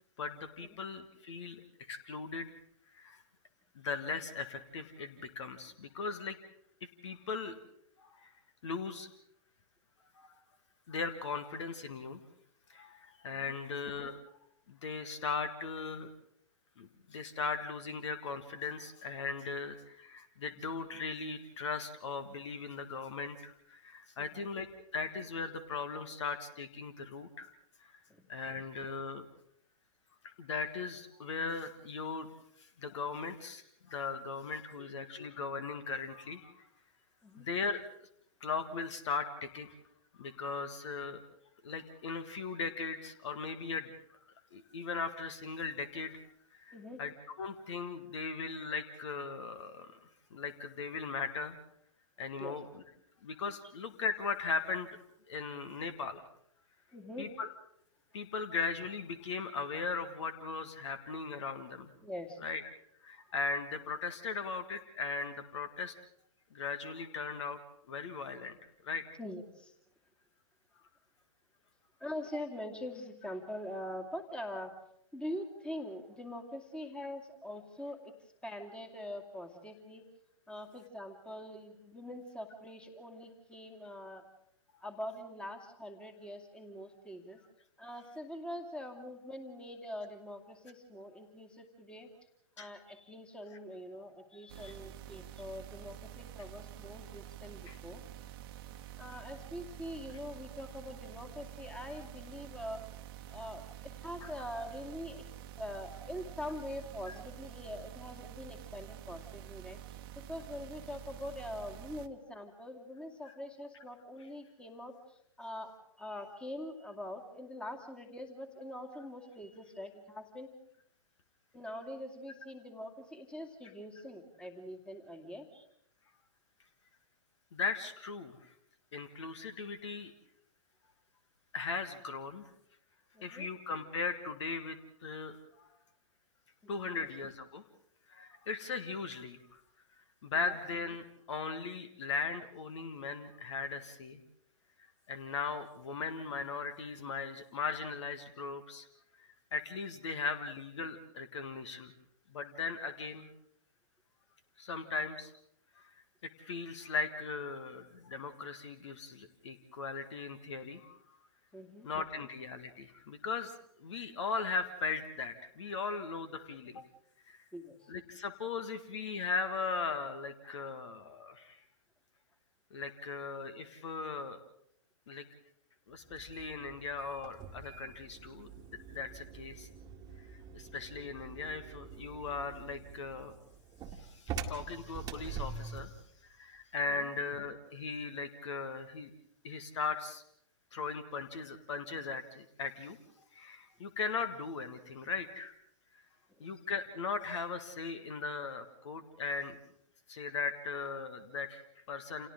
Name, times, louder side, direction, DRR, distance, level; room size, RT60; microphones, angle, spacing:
voice 1, 0.2-1.6 1.9-2.5 2.9-3.2 3.8-6.4 7.0-7.6 8.0-8.3 8.6-9.1 10.2-10.3 10.9-12.2 12.7-14.2 14.7-16.1 16.8-24.7 24.9-27.5 28.3-29.3 30.2-32.3 32.6-36.7 37.4-37.8 38.4-39.8 40.2-41.2 41.6-43.9 44.5-46.2 46.5-49.9 50.3-51.6 52.2-52.8 53.2-55.0 55.3-56.2 57.2-57.5 58.1-61.9 62.4-62.6 63.0-65.9 66.5-67.6 67.9-68.6 68.8-69.0 92.6-92.7 97.7-97.8 104.2-104.3 107.1-107.2 113.3-113.4 127.5-128.5 128.9-130.1 131.5-132.4 133.2-134.8 135.0-135.7 136.7-137.6 138.1-139.6 140.2-144.2 144.8-148.9 149.2-151.9 152.3-153.3 154.6-155.3 155.8-155.9 156.4-161.2 161.8-166.8 167.3-167.4 167.9-171.6 172.7-174.4 175.1-175.2 175.9-179.7 180.2-180.3 180.5-183.4 183.9-185.9 186.4-189.1 189.4-190.2 190.7-193.0 193.3-195.5 196.4-199.6 200.1-202.3, left 5 dB, 50° left, 11 dB, 1.8 m, -38 dB
voice 2, 56.9-57.3 62.0-62.4 69.2-69.7 72.0-74.7 75.1-78.1 78.4-80.1 80.5-84.2 84.8-87.4 87.8-92.1 92.6-98.0 99.0-102.8 103.3-105.2 105.6-109.8 110.3-115.0 115.4-115.7 116.0-120.5 121.5-125.7 133.1-133.5 136.6-137.1 161.5-161.9 167.5-167.8, left 1 dB, 5° left, 5 dB, 2.3 m, -44 dB
sound 1, 94.5-112.1, right 11 dB, 35° right, 1.4 m, -48 dB
sound 2, 176.1-186.0, right 6 dB, 20° right, 1.8 m, -45 dB
29.5 x 28.0 x 3.8 m, 0.72 s
figure-of-eight pair, 115°, 19 cm